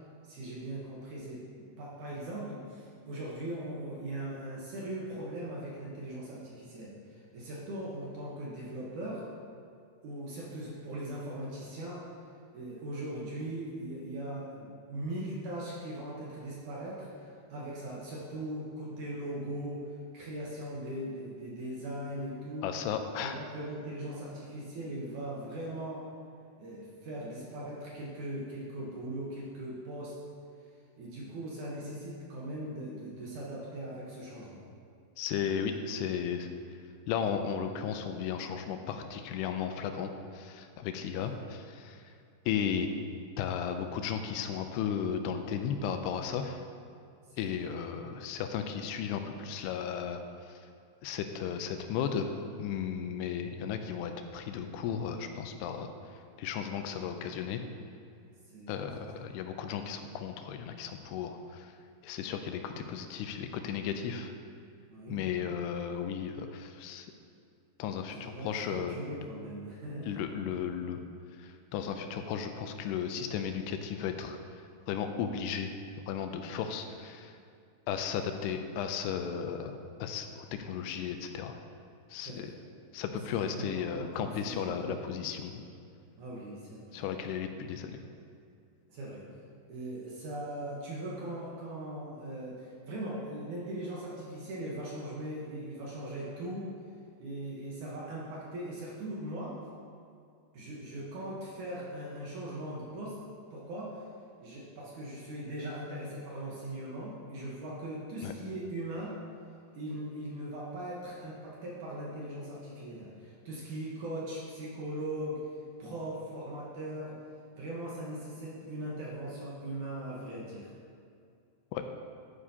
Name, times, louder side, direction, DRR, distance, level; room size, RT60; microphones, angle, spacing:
voice 1, 0.2-9.3 10.0-12.1 12.5-22.7 23.2-26.1 26.6-30.2 31.0-34.7 41.2-41.3 47.3-47.5 58.5-58.7 64.9-65.3 68.2-70.2 78.3-78.4 82.3-82.5 83.3-85.0 86.2-87.1 88.9-89.3 89.7-96.7 97.2-99.6 100.5-103.2 103.5-104.1 104.4-109.2 109.7-115.4 115.8-117.2 117.5-120.7, right 1 dB, 65° right, -5 dB, 2.2 m, -40 dB
voice 2, 22.6-23.4 35.2-36.5 37.1-42.1 42.5-42.9 43.4-46.6 47.4-50.6 51.0-52.3 52.6-57.6 58.7-61.8 62.0-64.3 65.1-67.1 67.8-69.0 70.0-71.0 71.4-75.7 76.1-77.3 77.9-79.7 80.0-81.6 82.1-82.5 82.9-85.6 86.9-88.0 108.2-108.3 121.7-121.9, left 7 dB, 85° left, 7 dB, 2.6 m, -35 dB
12.0 x 9.5 x 2.8 m, 2.4 s
omnidirectional pair, 4.7 m